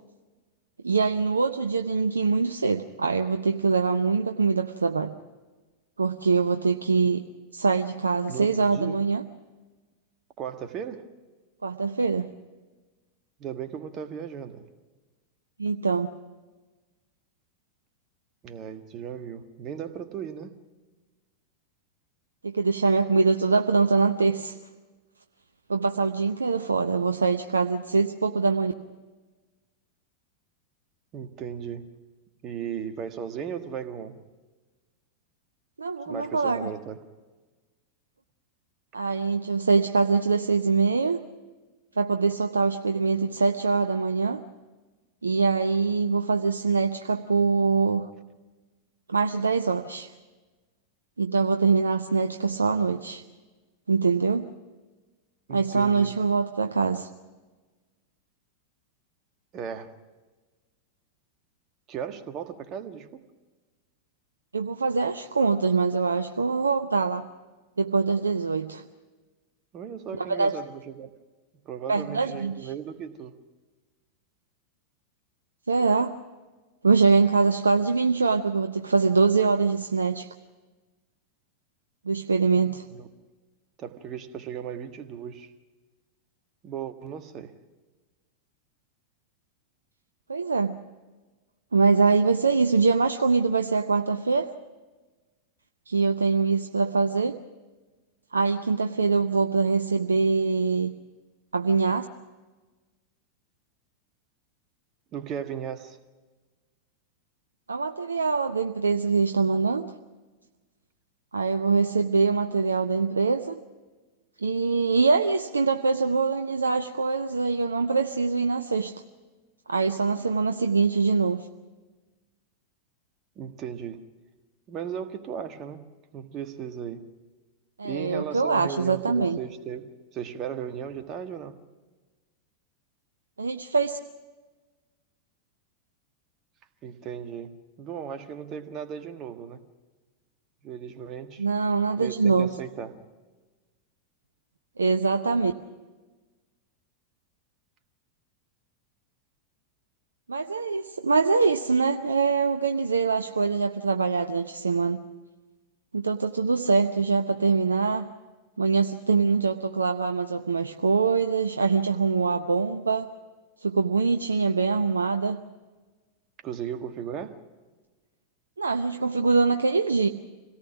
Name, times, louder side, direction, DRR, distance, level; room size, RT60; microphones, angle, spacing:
voice 1, 0.8-5.1 6.0-7.2 7.5-9.2 11.6-12.3 15.6-16.1 22.4-24.6 25.7-28.7 35.8-36.7 38.9-41.2 42.0-44.4 45.2-48.1 49.1-50.1 51.2-53.2 53.9-54.5 55.5-57.1 64.5-67.3 67.8-68.8 70.2-70.5 71.9-72.7 75.7-76.1 76.8-80.3 82.0-82.8 90.3-90.7 91.7-94.5 95.9-97.4 98.3-100.9 101.5-102.1 107.7-109.9 111.3-113.6 114.4-119.0 119.7-121.5 127.8-129.4 133.4-134.0 141.4-142.5 144.8-145.5 150.3-155.0 155.9-158.1 158.6-163.1 163.6-165.4 168.6-170.1, right 4 dB, 75° right, 7 dB, 0.7 m, -23 dB
voice 2, 8.3-9.0 10.4-11.0 13.4-14.7 18.4-20.5 31.1-31.9 32.4-34.2 36.1-37.0 55.5-56.1 59.5-59.9 61.9-63.2 69.7-71.1 71.6-73.4 82.6-83.1 83.8-85.5 86.6-87.5 105.1-106.0 123.3-124.1 124.7-125.8 126.1-127.1 127.8-131.5 136.8-139.6 140.6-141.4 142.0-143.0 166.4-167.4, right 8 dB, 35° right, 8 dB, 1.6 m, -36 dB
26.0 x 17.5 x 6.0 m, 1.3 s
figure-of-eight pair, 90°, 0 cm